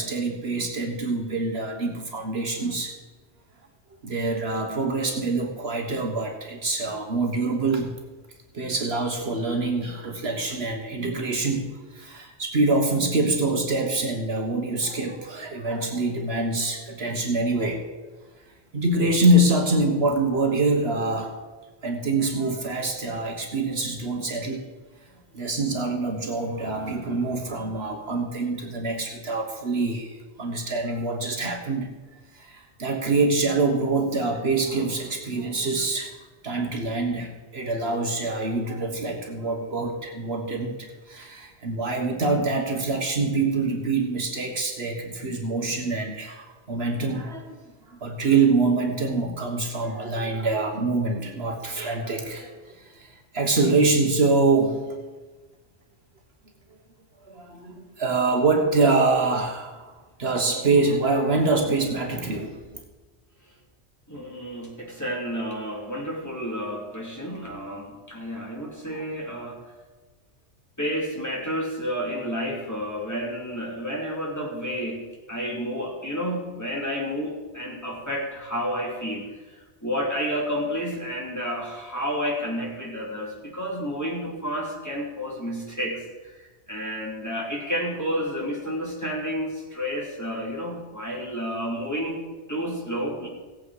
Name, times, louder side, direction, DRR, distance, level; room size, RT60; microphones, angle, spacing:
voice 1, 0.0-2.9 4.0-7.9 8.5-17.8 18.7-21.3 21.8-24.7 25.3-31.9 32.3-36.1 36.4-47.6 47.9-55.0 57.3-62.6, right 3 dB, 60° right, 3 dB, 1.6 m, -25 dB
voice 2, 64.1-69.6 70.8-92.2 92.5-93.3, equal, 15° left, -3 dB, 2.6 m, -30 dB
17.0 x 8.3 x 4.9 m, 1.3 s
omnidirectional pair, 1.2 m